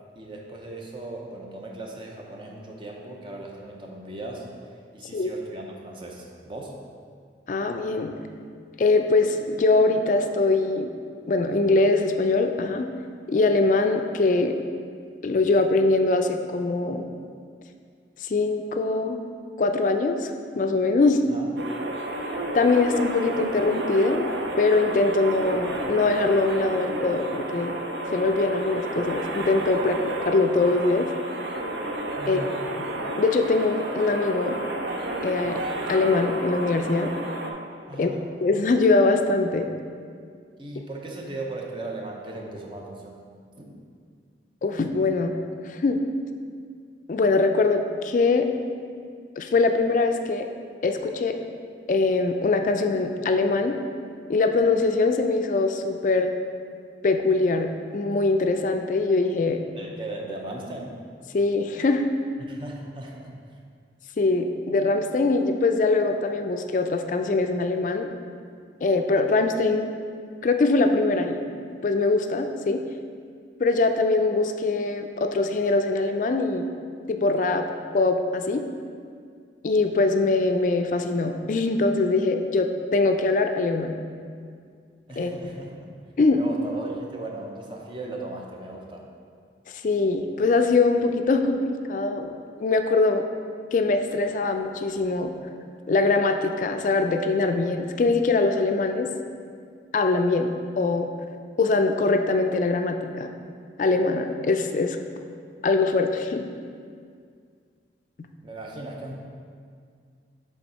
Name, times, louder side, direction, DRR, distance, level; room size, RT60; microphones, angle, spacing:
voice 1, 0.1-6.8 21.3-21.5 32.2-32.5 37.9-38.3 40.6-43.2 43.6-43.8 59.7-61.0 62.4-63.3 85.1-85.9 86.3-89.1 108.4-109.1, right 2 dB, 25° right, 0 dB, 0.6 m, -37 dB
voice 2, 7.5-8.2 8.8-10.9 11.3-12.9 13.3-14.6 15.2-17.1 18.2-19.2 19.6-21.2 22.5-24.3 24.6-27.7 28.1-30.0 30.3-31.1 32.3-32.4 32.8-32.9 33.2-34.6 35.2-35.6 35.9-37.1 38.0-38.1 38.4-39.7 44.6-45.4 45.7-46.0 47.1-48.5 49.4-50.5 50.8-51.4 51.9-53.8 54.3-56.3 57.0-59.6 61.3-62.1 64.2-68.1 68.8-69.9 70.4-71.4 71.7-72.8 73.6-76.7 77.1-77.7 77.9-78.6 79.6-84.0 85.2-85.3 86.2-86.4 89.7-92.3 92.6-93.2 93.7-95.3 95.9-99.1 99.9-101.1 101.6-103.3 103.8-105.0 105.6-106.4, left 3 dB, 45° left, 6 dB, 0.3 m, -22 dB
sound 1, 21.6-37.5, right 2 dB, 75° right, 0.5 m, -31 dB
7.2 x 3.5 x 4.2 m, 2.2 s
head